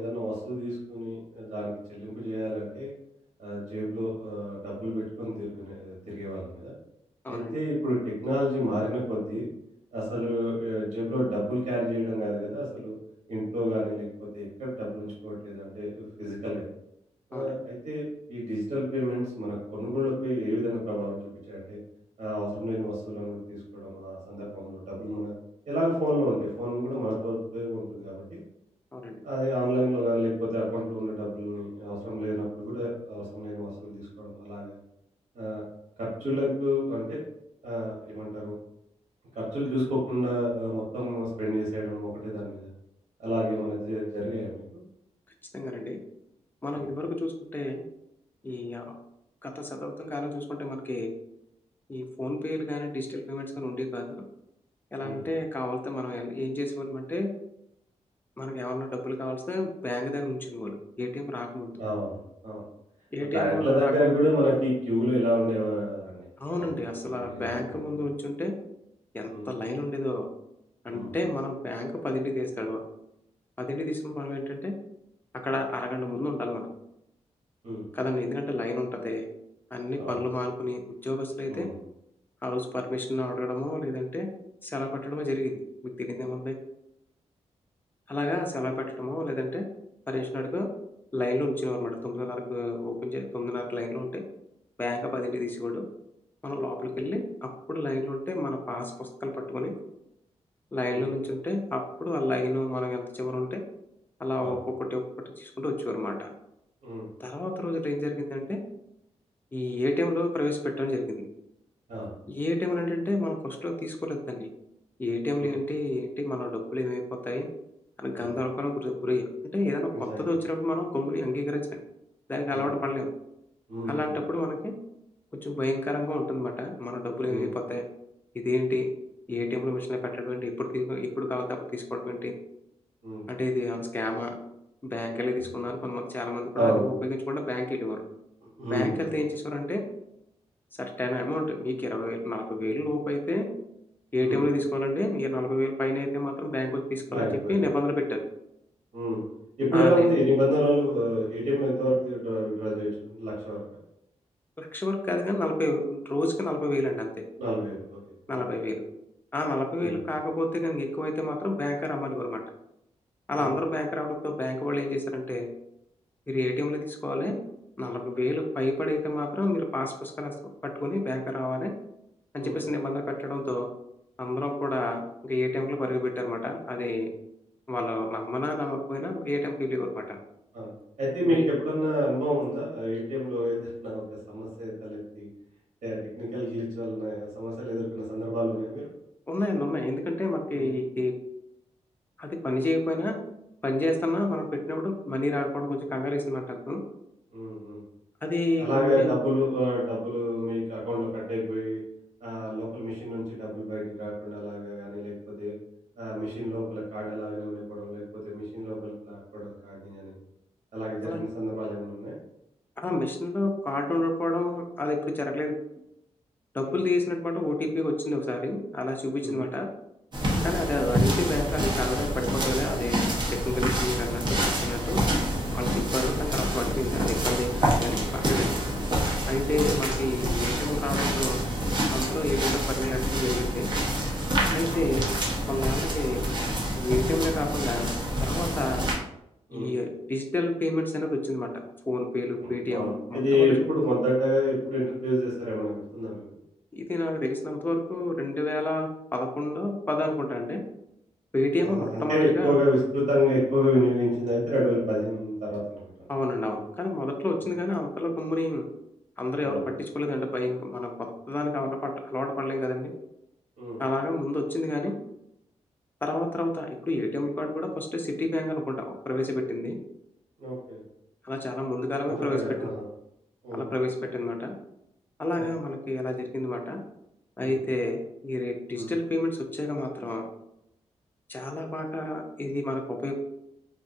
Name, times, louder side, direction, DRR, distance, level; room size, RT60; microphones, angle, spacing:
voice 1, 0.0-2.9 3.4-6.7 7.3-9.5 9.9-12.9 13.3-14.0 14.3-16.6 17.3-21.2 21.5-21.8 22.2-25.3 25.7-28.4 29.2-34.7 35.3-35.6 36.0-37.2 37.6-38.5 39.3-42.7 43.2-44.8 46.7-46.8 55.0-55.2 61.8-62.6 63.2-68.1 69.3-69.5 70.9-71.1 77.6-77.8 80.0-80.2 81.5-81.7 100.9-101.1 104.4-104.6 106.8-107.1 111.9-112.1 115.4-115.5 119.9-120.3 122.5-122.7 123.7-124.2 127.3-127.5 133.0-133.2 136.6-136.8 138.4-139.1 144.2-144.4 147.1-147.6 148.9-149.2 149.6-153.6 157.4-158.0 158.3-158.5 159.8-160.0 163.3-163.5 172.4-172.6 180.5-180.7 181.0-185.3 185.8-188.9 190.5-190.7 197.3-197.8 198.6-201.8 202.2-205.1 205.4-205.5 206.0-210.2 210.7-212.2 216.6-216.8 219.2-219.4 220.3-220.5 225.6-225.8 228.8-228.9 229.3-229.4 234.4-234.6 239.5-239.7 242.4-246.3 251.6-256.1 257.4-257.5 259.4-259.6 263.6-263.8 270.4-270.8 272.1-272.8 273.4-273.7 275.3-275.4 277.4-277.5 278.8-278.9, equal, 75° right, -6 dB, 1.2 m, -29 dB
voice 2, 7.2-7.6 17.3-17.5 28.9-29.2 45.5-46.0 46.6-47.8 48.4-48.9 49.4-51.1 51.9-54.2 54.9-57.3 58.4-61.7 63.1-64.1 66.4-68.5 69.1-70.3 70.8-72.8 73.6-74.7 75.4-76.7 77.9-79.3 79.7-81.7 82.4-84.3 84.6-86.5 88.1-89.6 90.1-90.7 91.1-94.2 94.8-95.8 96.4-99.7 100.7-103.6 104.2-105.0 105.4-106.3 107.2-108.6 109.5-111.3 112.3-114.5 115.0-117.5 118.0-119.3 119.5-121.8 122.3-123.1 123.9-124.7 125.4-127.8 128.4-128.9 129.3-132.3 133.3-134.3 134.8-138.0 138.7-139.8 140.8-143.5 144.1-148.2 149.7-150.1 154.6-157.2 158.3-158.8 159.3-162.4 163.3-165.5 166.3-167.3 167.8-170.3 170.6-171.7 172.3-173.7 174.2-177.1 177.7-180.2 181.2-181.5 189.3-191.1 192.2-193.2 193.6-196.8 198.2-199.2 211.0-211.2 212.8-215.5 216.5-219.7 220.4-225.0 225.5-228.6 229.3-231.4 231.9-233.7 234.5-235.1 235.5-236.2 236.8-237.9 238.2-238.8 239.5-241.5 241.9-243.7 246.7-250.6 251.3-252.6 256.1-258.7 259.2-262.9 263.8-265.0 266.0-269.8 271.2-272.7 273.5-274.5 275.2-276.8 277.4-280.3 281.3-283.1, left 1 dB, 15° left, 2 dB, 0.6 m, -30 dB
sound 1, 220.1-238.9, equal, 40° right, 0.9 m, -27 dB
4.1 x 2.5 x 2.6 m, 0.81 s
cardioid pair, 95°, 12 cm